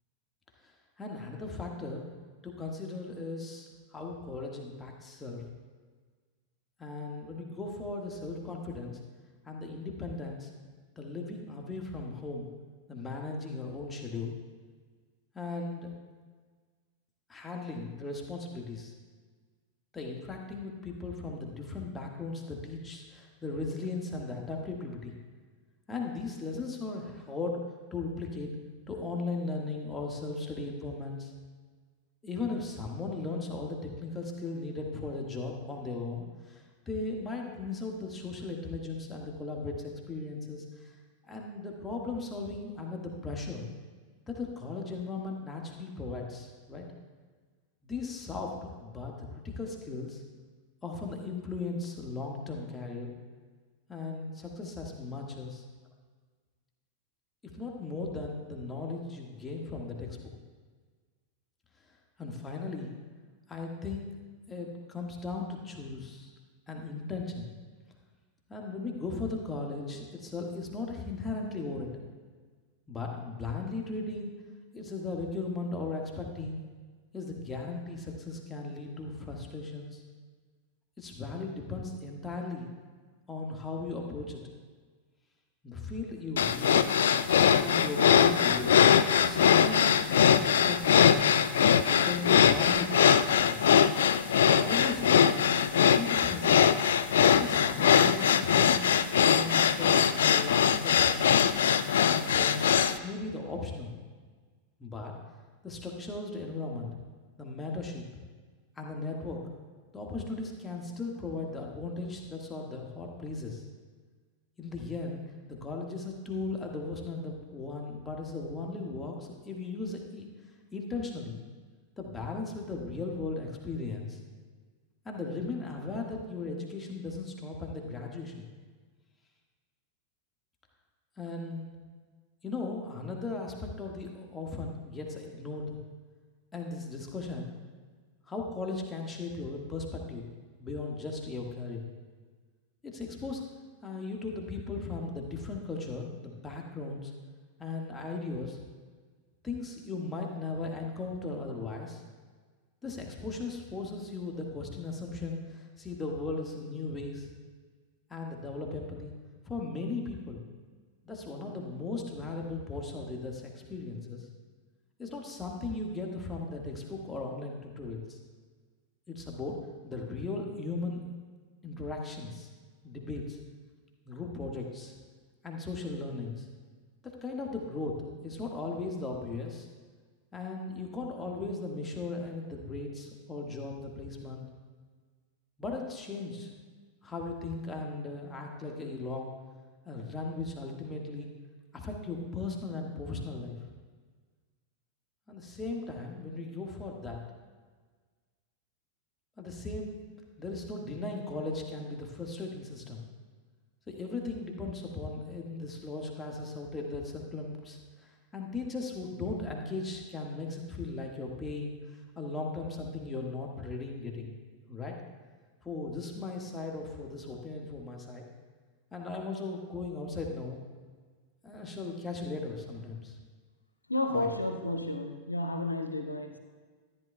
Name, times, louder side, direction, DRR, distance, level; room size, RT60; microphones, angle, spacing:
voice 1, 1.0-2.1 2.4-3.7 3.9-5.4 6.8-9.0 9.4-10.5 11.0-12.5 12.9-14.4 15.3-15.9 17.3-18.9 19.9-25.1 25.9-27.6 27.9-28.5 28.9-31.3 32.2-40.9 41.3-43.7 44.3-46.8 47.8-50.2 50.8-53.2 53.9-55.6 57.4-60.2 62.2-63.0 63.5-64.1 64.5-66.3 66.7-67.5 68.5-72.0 72.9-74.3 74.7-76.6 77.1-80.0 81.0-82.7 83.3-84.4 85.6-86.9 87.5-88.8 89.1-91.3 91.7-93.7 94.5-95.4 95.9-96.7 97.3-100.0 100.2-101.4 102.1-103.9 104.8-105.1 105.6-106.9 107.4-108.0 108.8-109.4 109.9-113.6 114.6-115.2 115.5-120.3 120.7-121.4 122.0-124.2 125.0-128.5 131.2-131.7 132.4-135.8 136.5-137.5 138.3-140.3 140.6-141.9 142.8-143.4 143.8-147.1 147.6-148.6 149.4-152.0 152.8-157.3 158.1-159.1 159.4-160.4 161.0-164.3 165.0-168.2 169.1-169.6 169.8-171.1 171.6-172.5 172.8-173.4 174.0-174.9 175.4-176.5 177.0-179.7 180.3-184.4 185.6-186.5 187.0-189.3 189.8-191.3 191.7-193.5 195.3-197.2 199.4-200.0 200.4-203.0 203.9-211.8 212.2-214.3 214.7-215.0 215.6-218.2 218.9-220.6 221.4-223.2 224.1-224.3, left 3 dB, 15° left, 0 dB, 1.6 m, -37 dB
sound 1, 86.4-103.0, left 8 dB, 65° left, 0.3 m, -22 dB
voice 2, 223.9-226.4, left 2 dB, 80° left, 6 dB, 0.7 m, -32 dB
13.5 x 11.0 x 2.2 m, 1.5 s
figure-of-eight pair, 90°, 0 cm